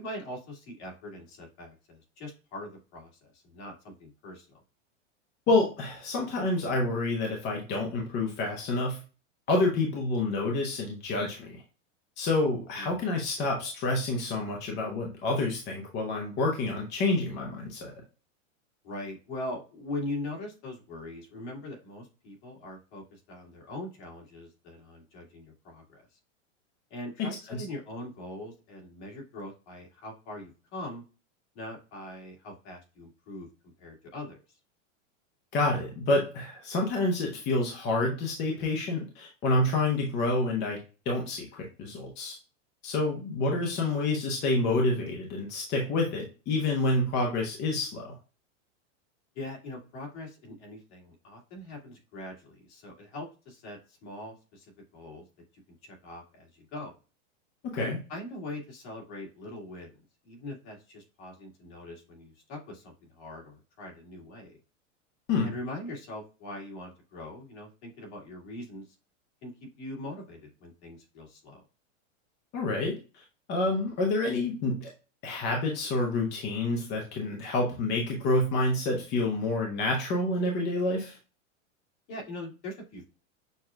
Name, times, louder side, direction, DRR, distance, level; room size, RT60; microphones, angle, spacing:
voice 1, 0.0-4.6 12.8-13.0 18.8-26.2 26.9-31.0 31.5-33.5 33.8-34.6 49.3-55.3 55.8-56.9 57.8-59.9 60.2-64.6 65.4-69.0 69.4-71.6 82.1-83.1, left 1 dB, 60° left, -1 dB, 2.0 m, -42 dB
voice 2, 5.5-9.0 9.5-11.6 12.2-17.9 27.2-27.6 35.5-42.4 42.8-48.2 57.6-58.0 65.3-65.5 72.5-73.2 73.5-74.9 75.2-81.2, left 2 dB, 25° left, 0 dB, 0.8 m, -28 dB
6.4 x 2.2 x 2.3 m, 0.34 s
supercardioid pair, 140°, 38 cm